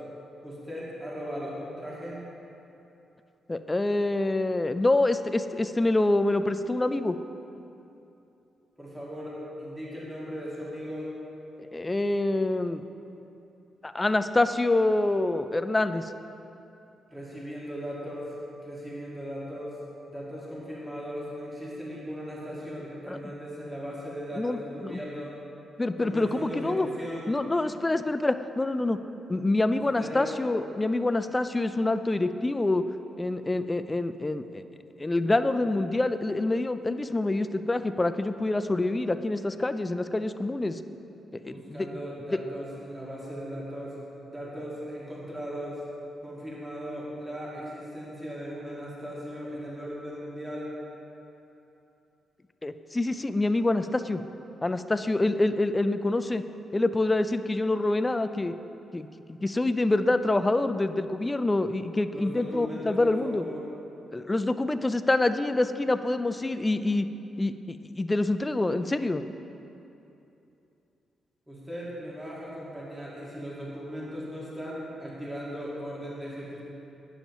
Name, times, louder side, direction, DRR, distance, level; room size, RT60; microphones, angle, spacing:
voice 1, 0.4-2.2 8.8-11.1 17.1-18.3 18.6-19.8 20.1-25.3 26.0-27.3 29.9-30.3 41.4-43.9 44.2-45.8 46.2-50.7 62.1-63.6 71.5-76.6, equal, 10° right, -7 dB, 1.9 m, -38 dB
voice 2, 3.5-7.2 11.6-12.8 13.8-16.1 23.1-23.2 24.3-25.0 25.8-26.9 27.3-29.0 29.3-32.8 33.2-34.6 35.0-40.8 41.3-41.9 42.3-42.4 52.6-54.2 54.6-56.4 56.7-58.5 58.9-63.5 64.1-67.1 67.4-69.2, left 2 dB, 20° left, 10 dB, 0.3 m, -26 dB
9.9 x 7.1 x 3.0 m, 2.9 s
cardioid pair, 75°, 0 cm